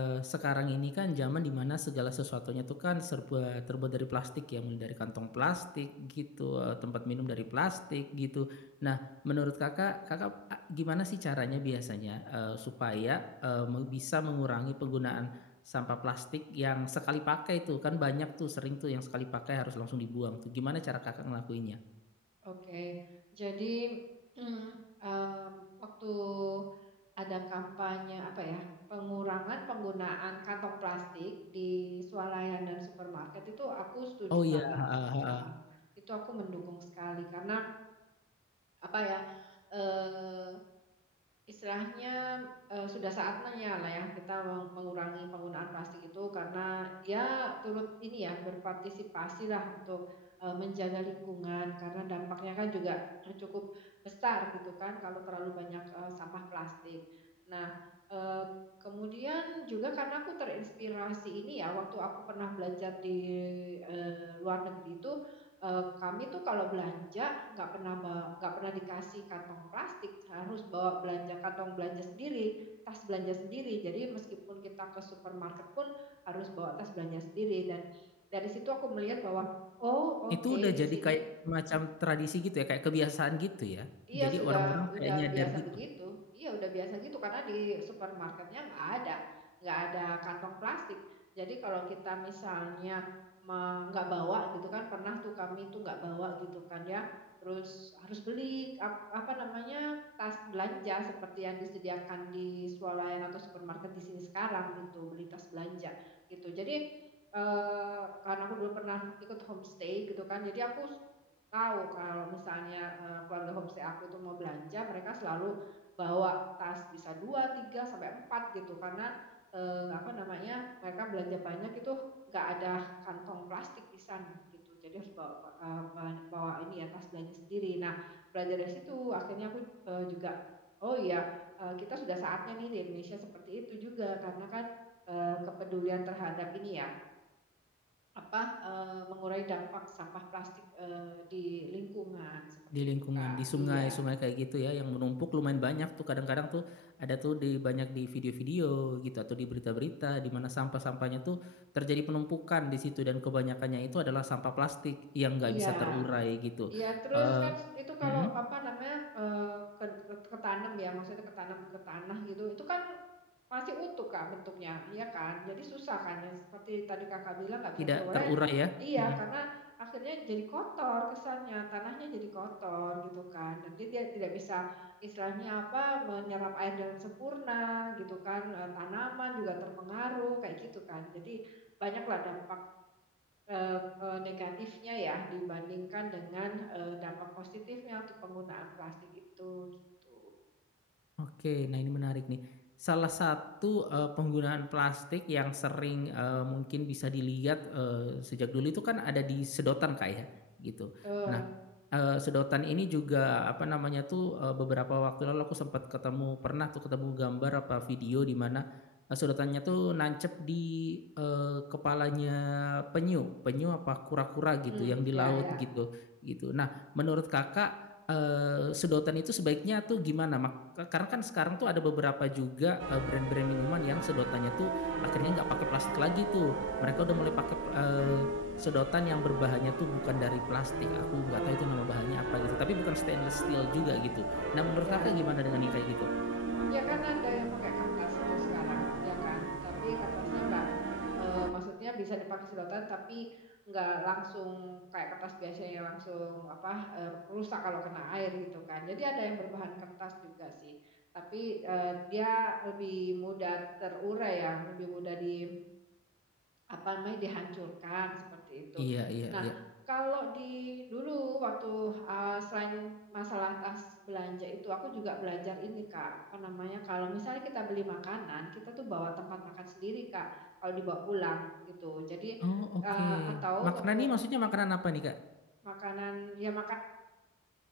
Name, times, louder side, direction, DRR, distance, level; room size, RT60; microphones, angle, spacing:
voice 1, 0.0-9.0 9.2-10.3 10.7-15.3 15.7-21.8 34.3-35.5 80.4-81.2 81.4-83.9 84.2-85.6 142.7-146.6 147.0-151.4 151.7-156.7 157.1-157.5 158.0-158.3 167.8-168.7 169.0-169.2 191.2-192.4 192.8-200.3 200.6-200.9 201.3-201.4 201.9-208.6 209.1-215.4 215.8-215.9 216.2-217.7 218.1-220.5 220.8-226.5 226.8-228.3 228.6-234.2 234.5-236.1 258.8-259.5 272.4-275.1, left 5 dB, 55° left, 13 dB, 0.4 m, -33 dB
voice 2, 22.4-22.9 23.3-24.0 24.4-26.6 27.2-34.7 35.2-35.6 36.1-37.7 38.9-40.6 41.5-50.0 50.4-53.0 53.2-57.0 57.5-57.7 58.1-58.5 58.8-74.2 74.5-77.8 78.3-79.5 79.8-81.2 81.7-81.8 84.1-89.2 89.6-91.0 91.4-93.0 93.4-97.0 97.4-106.1 106.4-106.8 107.3-110.9 111.5-115.5 116.0-119.1 119.5-124.4 124.7-130.3 130.8-131.2 131.6-133.2 133.5-134.7 135.1-136.9 138.3-140.5 140.7-142.5 142.8-142.9 143.2-144.0 155.5-156.1 156.7-160.2 160.4-163.0 163.5-168.3 168.8-182.6 183.5-188.9 189.4-189.7 190.1-190.3 201.0-201.5 214.7-215.6 234.8-235.0 236.7-240.6 241.2-250.7 251.1-255.6 256.7-259.6 259.9-270.3 270.6-271.5 271.8-272.4 272.8-274.1 275.6-276.7, right 2 dB, 30° right, 5 dB, 0.8 m, -38 dB
sound 1, 222.8-241.5, right 3 dB, 70° right, 0.5 m, -35 dB
7.1 x 5.3 x 6.4 m, 1.0 s
head